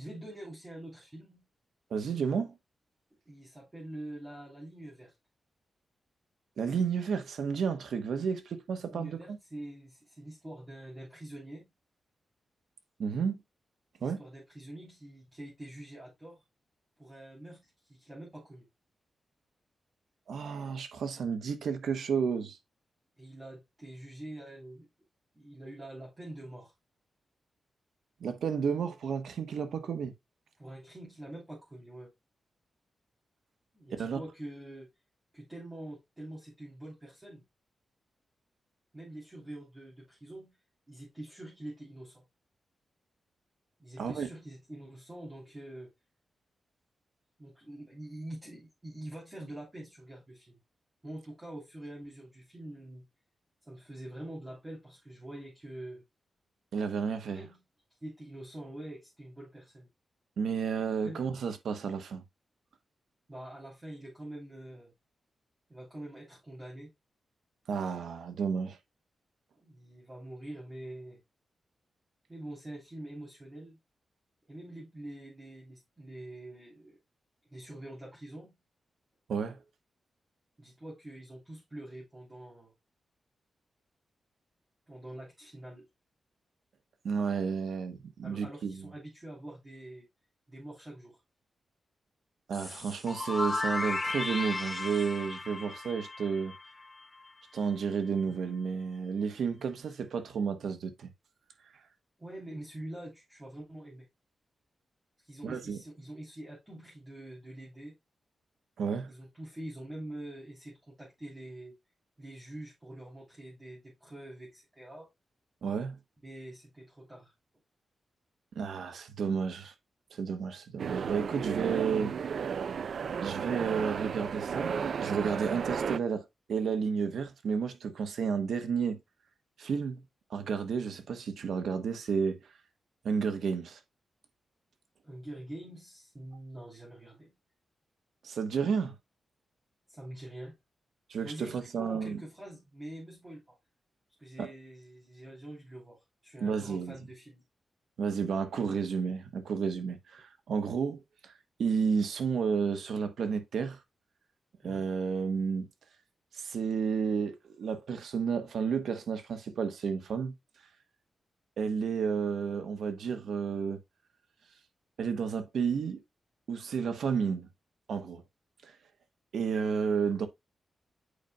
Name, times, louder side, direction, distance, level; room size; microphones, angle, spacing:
voice 1, 0.0-1.5 3.2-5.1 8.9-11.7 14.0-16.4 17.0-18.7 23.2-24.9 25.3-26.7 30.6-32.1 33.7-34.9 35.3-37.5 38.9-40.6 40.9-42.2 43.8-45.9 47.4-50.6 51.0-53.1 53.6-56.0 57.3-57.6 58.0-59.9 61.0-61.2 63.3-64.9 65.7-66.9 69.6-71.2 72.3-73.8 74.5-77.0 77.5-78.6 80.6-82.7 84.9-85.9 88.2-90.1 90.5-91.2 98.2-98.4 102.2-104.1 105.2-107.9 109.0-111.7 112.2-115.1 116.2-117.3 135.0-137.3 139.9-140.5 141.2-143.5 144.2-147.4 154.6-154.9, right 1 dB, 15° right, 3.2 m, -45 dB
voice 2, 1.9-2.5 6.6-9.4 13.0-13.4 14.0-14.2 20.3-22.6 28.2-30.1 33.9-34.2 44.0-44.3 56.7-57.4 60.4-62.2 67.7-68.8 79.3-79.6 87.0-88.9 92.5-96.5 97.5-101.1 105.4-105.8 108.8-109.1 115.6-116.0 118.5-119.7 120.1-122.2 123.2-129.0 129.6-130.0 130.3-132.4 133.0-133.8 138.2-138.9 141.1-142.2 144.4-144.5 146.4-146.9 148.0-151.3 151.6-153.8 154.6-155.7 156.3-160.3 161.6-163.8 165.0-166.0 166.5-167.5 167.9-168.2 168.6-168.7 169.3-170.3, right 6 dB, 85° right, 1.1 m, -32 dB
sound 1, 92.5-97.3, left 2 dB, 25° left, 0.4 m, -35 dB
sound 2, 120.8-126.0, right 7 dB, 65° right, 0.3 m, -33 dB
8.3 x 5.4 x 2.2 m
wide cardioid pair, 135°, 0 cm